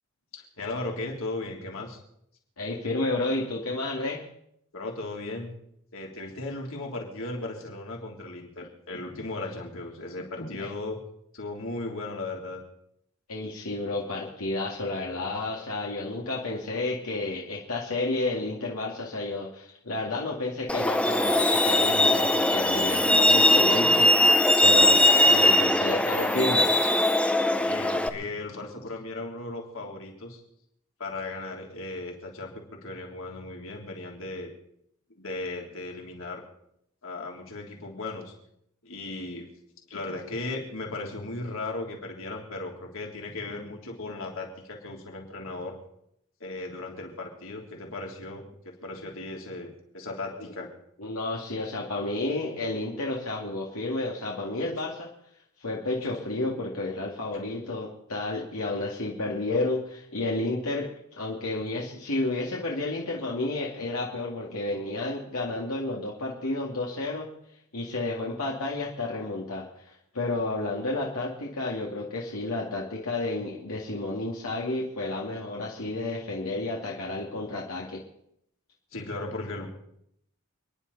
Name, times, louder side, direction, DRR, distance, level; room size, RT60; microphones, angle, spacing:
voice 1, 0.3-2.0 4.7-5.5 5.9-11.0 11.3-12.6 27.5-30.4 31.0-34.5 35.2-36.4 37.0-38.3 38.8-39.5 39.9-45.8 46.4-48.4 48.8-50.7 54.8-54.9 78.9-79.7, left 2 dB, 65° left, 0 dB, 3.4 m, -36 dB
voice 2, 2.6-4.2 10.6-10.7 13.3-26.7 51.0-55.1 55.6-60.9 61.2-67.3 67.7-78.0, left 2 dB, 80° left, -3 dB, 2.5 m, -31 dB
Truck, 20.7-28.1, left 1 dB, 5° left, 0.7 m, -20 dB
29.5 x 10.5 x 4.2 m, 0.75 s
head